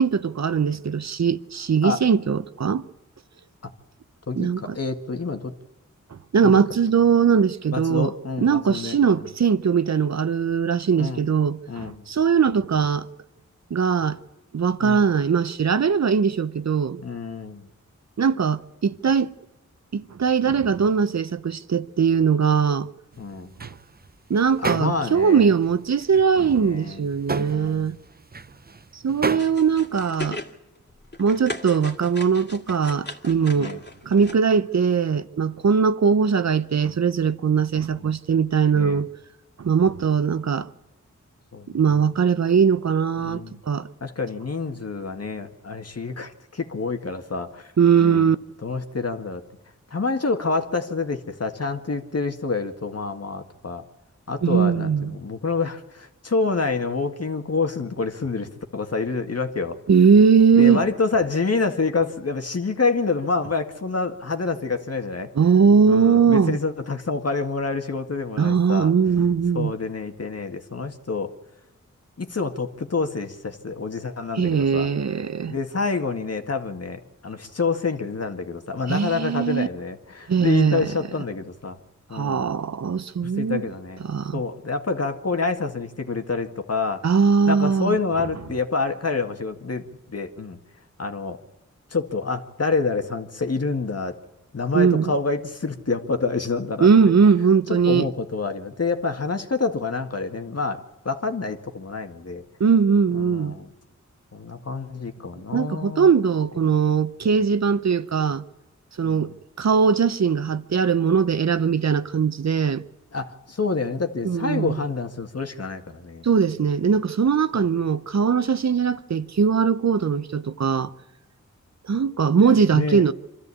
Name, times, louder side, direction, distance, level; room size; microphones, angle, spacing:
voice 1, 0.0-2.8 4.3-4.8 6.3-8.1 8.4-13.1 13.7-14.2 14.5-17.0 18.2-19.3 19.9-22.9 23.6-23.7 24.3-28.0 28.9-30.4 31.2-33.7 34.0-39.1 39.6-40.7 41.7-43.9 47.8-48.4 54.4-55.1 59.9-60.8 65.4-66.6 68.4-69.7 74.3-75.5 78.9-79.7 80.3-80.9 82.1-83.6 84.0-84.4 87.0-88.0 94.7-95.1 96.8-98.1 102.6-103.6 105.5-108.4 109.0-112.8 114.2-114.8 116.2-120.9 121.9-123.1, right 6 dB, 60° right, 0.8 m, -20 dB
voice 2, 4.3-5.5 6.4-6.6 7.7-9.3 11.0-11.2 11.7-12.0 14.8-15.1 17.0-17.7 23.2-23.6 24.6-25.5 26.6-27.1 27.5-27.9 33.6-33.8 38.0-38.1 38.7-39.0 41.5-42.0 43.2-43.6 44.0-47.7 48.0-48.3 48.6-49.4 49.9-53.8 54.3-59.8 60.6-65.3 65.9-68.9 69.5-71.3 72.2-74.9 75.5-81.8 82.1-82.5 83.2-84.0 84.3-87.0 87.5-90.6 91.0-91.4 91.9-94.2 94.5-96.9 97.7-102.4 103.1-103.7 104.3-106.1 109.0-109.3 111.6-111.8 113.1-116.3 117.5-117.6 122.4-123.0, left 4 dB, 55° left, 1.9 m, -27 dB
sound 1, 23.1-25.4 25.6-30.0, right 4 dB, 30° right, 0.8 m, -32 dB
sound 2, 29.4-30.5 30.9-34.4, left 2 dB, 35° left, 2.4 m, -37 dB
25.0 x 13.5 x 8.5 m
cardioid pair, 50°, 30 cm